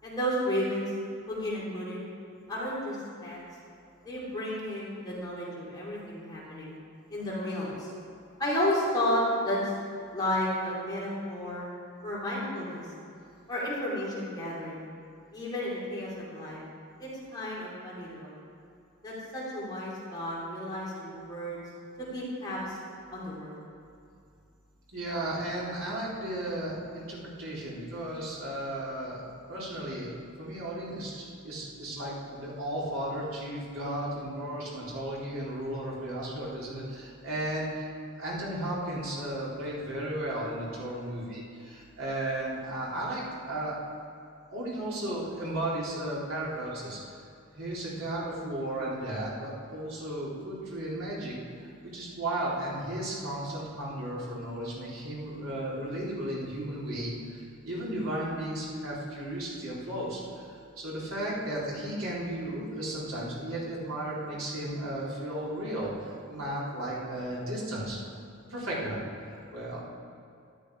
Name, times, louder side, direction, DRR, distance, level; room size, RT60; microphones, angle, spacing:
voice 1, 0.0-0.9 1.3-2.1 2.5-3.4 4.0-6.8 7.1-7.9 8.4-9.6 10.1-11.7 12.0-12.8 13.5-14.8 15.3-16.6 17.0-18.3 19.0-21.6 22.1-22.8 23.1-23.7, left 1 dB, 20° left, -8 dB, 4.1 m, -32 dB
voice 2, 24.9-37.8 38.2-43.8 44.5-47.1 47.6-68.0 68.5-69.8, right 1 dB, 75° right, -7 dB, 4.1 m, -35 dB
13.0 x 13.0 x 5.0 m, 2.5 s
head